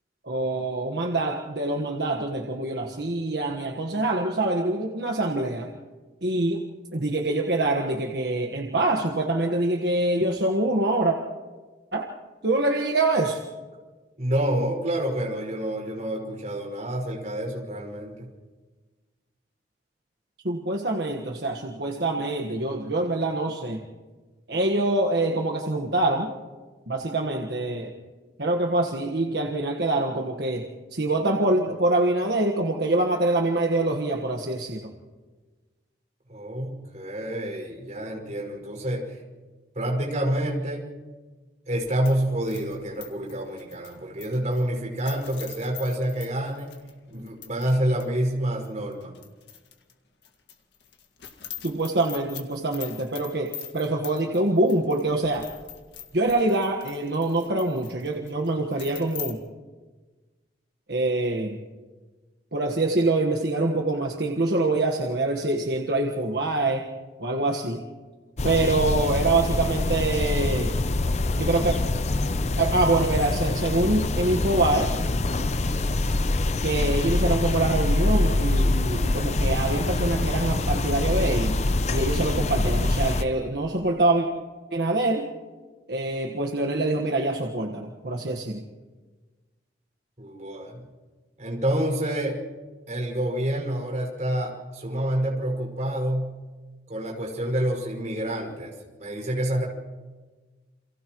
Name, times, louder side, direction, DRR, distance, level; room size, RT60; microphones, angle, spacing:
voice 1, 0.2-5.7 6.2-6.6 6.9-11.2 11.9-12.1 12.4-13.4 20.4-23.8 24.5-26.3 26.9-27.9 28.4-34.9 51.6-55.5 56.1-59.4 60.9-61.6 62.5-66.9 67.2-67.8 68.4-70.7 71.4-71.8 72.6-74.9 76.6-81.6 81.9-84.3 84.7-85.3 85.9-88.6, right 2 dB, 65° right, 1 dB, 1.5 m, -25 dB
voice 2, 14.2-18.3 36.3-39.2 39.8-40.9 41.7-46.7 47.1-49.1 90.2-90.9 91.4-92.4 92.9-96.3 96.9-98.7 99.0-99.7, right 1 dB, 40° right, -1 dB, 5.8 m, -28 dB
sound 1, 41.8-47.7 48.0-48.1 48.6-49.9 50.2-59.3, left 10 dB, 75° left, 1.9 m, -43 dB
sound 2, 68.4-83.2, left 2 dB, 40° left, 0.7 m, -25 dB
30.0 x 27.5 x 3.1 m, 1.3 s
head